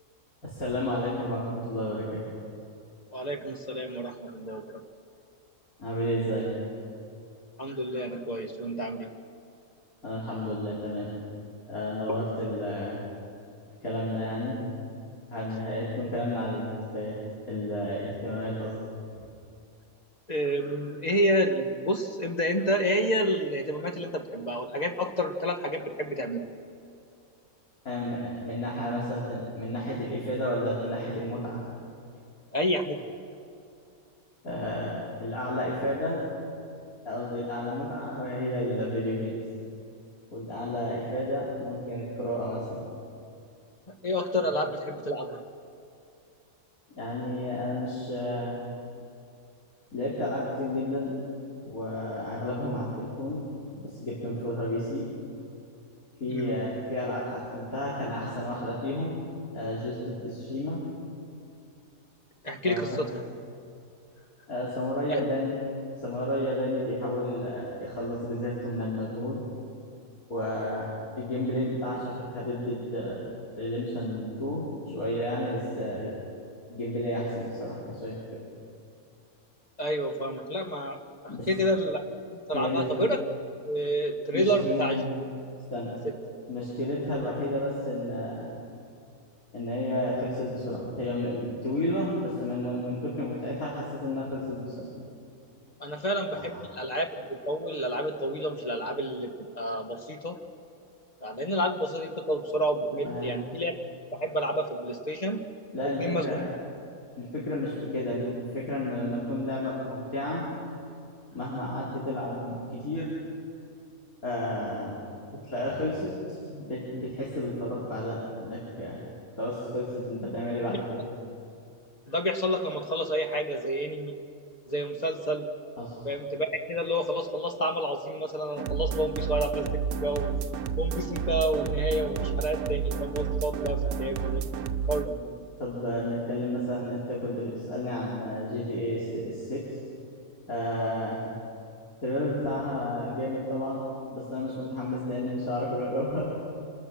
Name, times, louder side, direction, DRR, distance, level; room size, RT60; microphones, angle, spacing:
voice 1, 0.4-2.2 5.8-6.5 10.0-11.1 11.7-13.0 13.8-14.6 15.3-17.1 17.5-18.7 27.8-31.6 34.4-34.9 35.2-36.2 37.1-39.4 40.3-42.9 46.9-48.6 49.9-51.1 51.6-53.4 53.8-55.1 56.2-59.2 59.5-60.8 62.6-63.0 64.5-65.7 66.0-69.4 70.3-70.9 71.2-73.3 73.6-76.1 76.7-78.2 81.3-81.5 82.5-82.9 84.3-85.1 85.7-85.9 86.5-88.5 89.5-94.9 96.3-96.4 103.0-103.4 105.7-106.5 107.2-110.5 111.3-113.1 114.2-114.9 115.4-119.0 119.4-121.0 125.8-126.0 135.0-135.2 135.6-139.7 140.5-141.2 142.0-143.9 144.1-146.3, left 1 dB, 80° left, -6 dB, 4.3 m, -31 dB
voice 2, 3.1-4.8 7.6-9.1 12.1-12.2 20.3-26.5 32.5-33.0 44.0-45.4 56.3-56.5 62.4-63.2 65.1-65.2 79.8-81.0 81.2-82.0 82.5-83.2 83.7-85.0 86.0-86.1 95.8-100.4 101.2-103.7 104.1-105.5 106.0-106.5 120.7-120.8 122.1-124.1 124.7-125.5 126.0-130.3 130.8-134.5 134.8-135.1, equal, 30° left, 4 dB, 1.6 m, -29 dB
sound 1, 128.6-135.1, right 6 dB, 85° right, 1.3 m, -30 dB
27.5 x 20.0 x 6.2 m, 2.5 s
omnidirectional pair, 1.5 m